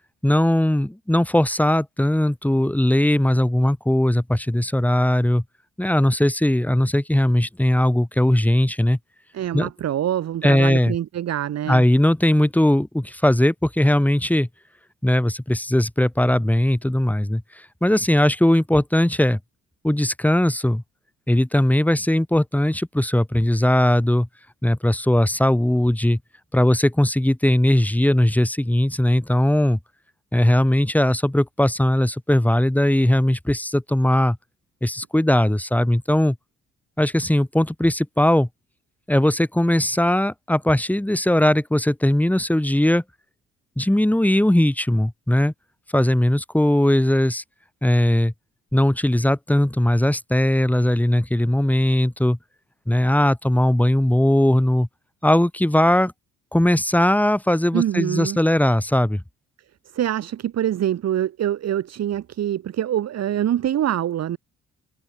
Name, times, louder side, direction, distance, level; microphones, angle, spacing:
voice 1, 0.2-5.4 5.8-9.0 9.5-9.7 10.4-11.0 11.7-14.5 15.0-17.4 17.8-19.4 19.8-20.8 21.3-24.3 24.6-26.2 26.5-29.8 30.3-34.4 34.8-36.4 37.0-38.5 39.1-43.0 43.8-45.5 45.9-47.4 47.8-48.3 48.7-52.4 52.9-54.9 55.2-56.1 56.5-59.2, left 1 dB, 5° left, 3.7 m, -19 dB
voice 2, 9.3-11.8 57.7-58.4 59.9-64.4, right 11 dB, 60° right, 1.2 m, -25 dB
cardioid pair, 90°, 30 cm